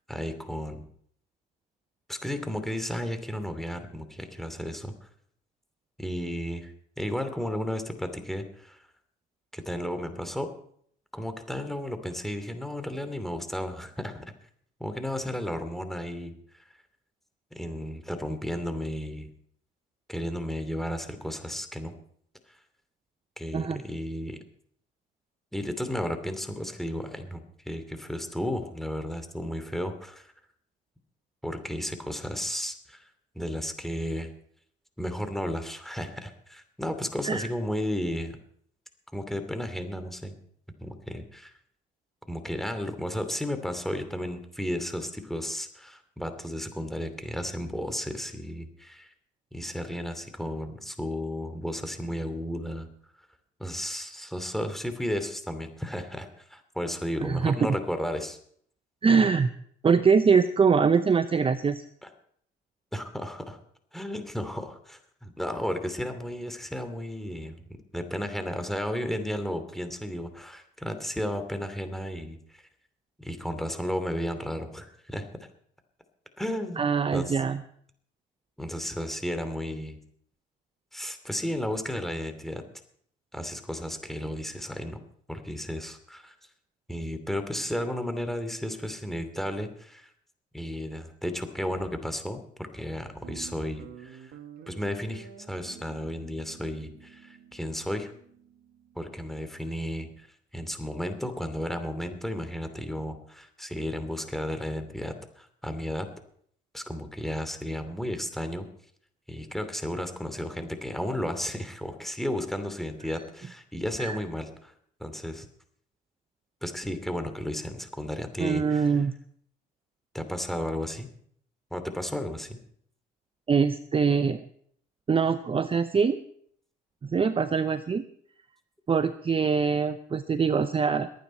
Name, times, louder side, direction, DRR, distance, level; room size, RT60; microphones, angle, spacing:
voice 1, 0.1-0.9 2.1-5.1 6.0-6.7 7.0-8.8 9.5-10.5 11.1-14.2 14.8-16.3 17.5-19.3 20.1-21.9 23.4-24.4 25.5-30.3 31.4-33.1 33.3-34.3 35.0-38.4 39.1-40.3 40.8-41.5 42.3-49.1 49.5-52.9 53.6-58.4 62.0-62.1 62.9-63.6 63.9-67.6 67.9-72.6 73.2-75.3 76.4-77.4 78.6-80.0 80.9-82.6 83.3-85.0 85.3-86.3 86.9-90.1 90.5-94.3 94.7-98.1 99.0-100.3 100.5-106.1 106.7-108.7 109.3-114.7 115.0-115.5 116.6-118.9 120.1-121.1 121.7-122.6, equal, ahead, 7 dB, 2.7 m, -33 dB
voice 2, 57.2-57.8 59.0-59.5 59.8-61.8 76.8-77.6 114.0-114.2 118.4-119.1 123.5-124.4 125.1-126.2 127.0-128.0 128.9-131.1, right 5 dB, 30° right, 12 dB, 0.7 m, -23 dB
Guitar, 93.2-99.9, right 8 dB, 65° right, 2.0 m, -50 dB
22.5 x 9.5 x 4.4 m, 0.64 s
supercardioid pair, 65°, 19 cm